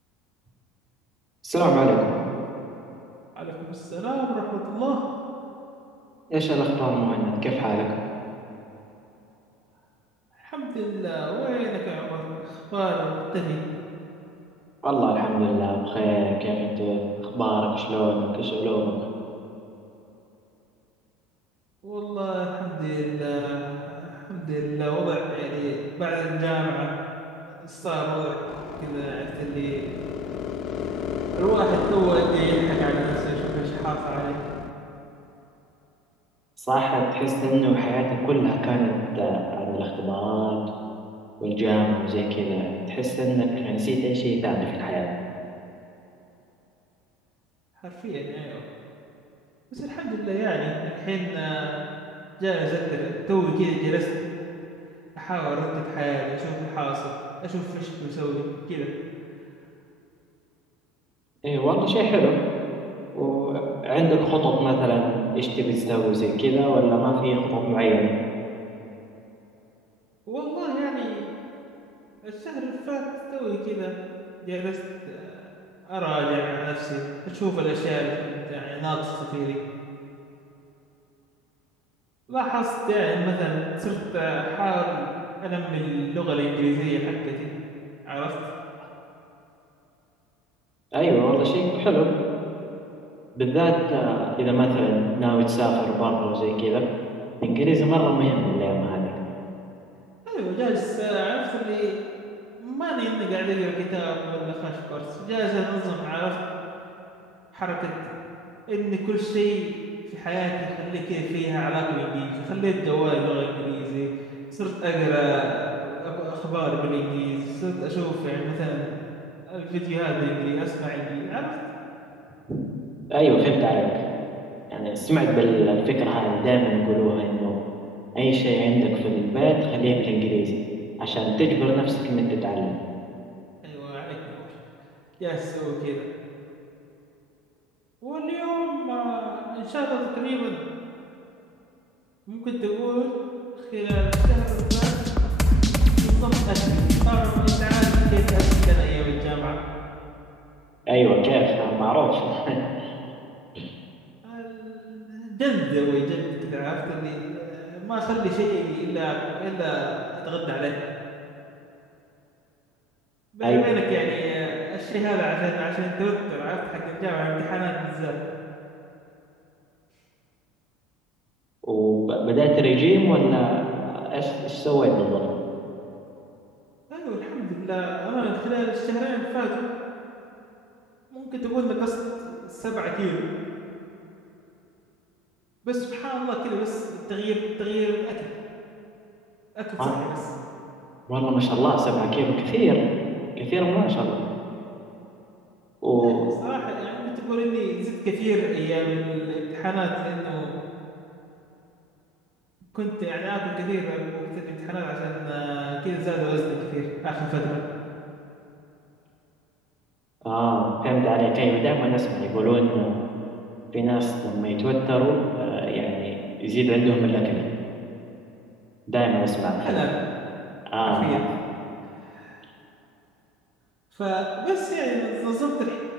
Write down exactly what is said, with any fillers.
السلام عليكم. عليكم السلام ورحمة الله. إيش الأخبار مهند؟ كيف حالك؟ الحمد لله، وينك يا عمر؟ أخبارك مختفي. والله الحمد لله بخير. كيف أنت؟ أخبارك شلونك؟ إيش علومك؟ والله الحمد لله. الحمد لله، وضع يعني بعد الجامعة صار وضع كذا، عرفت اللي الواحد تو اللي يضحك على نفسه يشوف ايش حاصل عليه. صح، تحس إنه حياتك كلها كانت آه، عن الاختبارات والجامعة وزي كذا، تحس إنك نسيت أي شيء ثاني في الحياة. حرفيا ايوه. بس الحمد لله يعني الحين آه، جاي أذكر توي كذا، جلست أحاول أرتب حياتي، أشوف الحاصل، أشوف ايش بسوي كذا. إيه والله شيء حلو. وعندك خطط مثلا إيش تبي تسوي زي كذا، ولا ما في خطط معينة؟ والله يعني الشهر اللي فات توي كذا جلست آه، أراجع مع نفسي، أشوف الأشياء اللي كنت يعني ناقصة فيني. لاحظت يعني مثلا صرت أحاول أنمي اللغة الإنجليزية حقتي، عرفت؟ أيوة والله شيء حلو. بالذات آه، إذا مثلا ناوي تسافر برا وزي كذا، الإنجليزي مرة مهم الأيام هذه. أيوة جالس آه، عرفت اللي ماني إني قاعد أقرأ كتاب ولا خاش كورس، جالس أنظم، عرفت؟ حركة إن كل شيء في حياتي خليه كيف فيها علاقة بالإنجليزي، خليت جوالي لغة إنجليزي، صرت أقرأ أب- أخبار بالإنجليزي، صرت أشوف يعني مثلا الفيديوهات بالإنجليزي، أسمع إنجليزي، عرفت؟ أيوة فهمت عليك. يعني سمعت بالفكرة هذه دائما يقولوها، إنه أي شيء عندك في البيت خليه بالإنجليزي عشان تجبر نفسك إنك تتعلم. أيوة عليك نور، جالس أسوي كذا. واليوم آه، إن شاء الله تقريبا ممكن تقول خلال الشهر الفات بالضبط أسئلة. طبعا أنت عارف كيف أسئلة أيام الجامعة. أيوة كيف معروف. جد وجد كذا، عرفت اللي ما أخلي شيء إلا إلا أتغدى عليه. بيني أيوة. وبينك يعني آه، الشيء هذا عشان عشان توتر، عرفت، حق الجامعة امتحانات بالذات. وبدأت رجيم ولا إيش إيش سويت بالضبط؟ أيوة الحمد لله، أنا من خلال الشهرين اللي فاتوا ممكن تقول نقصت سبعة كيلو. بس سبحان الله كذا، بس تغيير تغيير الأكل، أكل صحي آه. بس. والله ما شاء الله سبعة كيلو كثير، كثير ما شاء الله. إيه و صراحة يعني ممكن تقول إني زدت كثير أيام الامتحانات، لأنه كنت يعني آكل كثير وقت الامتحانات، عشان آه، كذا زاد وزني كثير آخر فترة. آه فهمت عليك. أيوة دائما أسمع يقولون إنه في ناس لما يتوتروا آه يعني يزيد عندهم الأكل، دائما أسمع لا الكلام. لا، حرفيا. آه. فبس يعني نظمت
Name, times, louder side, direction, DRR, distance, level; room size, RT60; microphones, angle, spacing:
voice 1, 1.4-2.1 6.3-7.9 14.8-18.9 36.7-40.6 41.4-45.1 61.4-62.4 63.1-68.1 90.9-92.1 93.3-96.8 97.4-99.1 122.5-122.6 123.1-124.0 124.7-127.5 128.1-130.6 131.0-132.7 150.8-152.9 153.5-153.7 163.4-163.6 171.7-175.2 189.8-189.9 191.1-192.8 193.4-194.2 195.8-196.3 210.2-213.0 213.7-216.1 216.4-217.4 218.9-219.8 220.7-221.2, right 2 dB, 30° right, -2 dB, 2.6 m, -22 dB
voice 2, 3.4-5.1 10.4-13.6 21.8-26.9 27.5-28.4 28.8-30.0 31.3-34.4 47.8-48.7 49.7-51.8 52.4-54.1 55.2-58.9 70.3-71.3 72.2-74.0 74.4-74.8 75.1-75.5 75.8-79.6 82.3-85.1 85.4-87.5 88.0-88.3 100.3-102.0 102.6-106.4 107.5-107.9 108.7-109.8 110.1-119.1 119.5-121.5 133.6-134.5 135.2-136.1 138.0-140.6 142.3-143.2 143.6-145.0 146.0-149.6 154.2-160.8 163.3-168.2 176.9-179.6 181.1-181.9 182.2-183.2 185.6-188.3 189.5-190.2 196.0-200.5 202.7-207.6 219.6-220.0 220.9-221.2 222.0-222.4 223.9-225.8, right 2 dB, 55° right, -2 dB, 1.4 m, -27 dB
sound 1, 28.5-34.7, left 7 dB, 55° left, 0.7 m, -31 dB
sound 2, 143.9-148.8, equal, 5° right, 0.9 m, -19 dB
10.5 x 10.5 x 4.2 m, 3.0 s
hypercardioid pair, 85°, 0 cm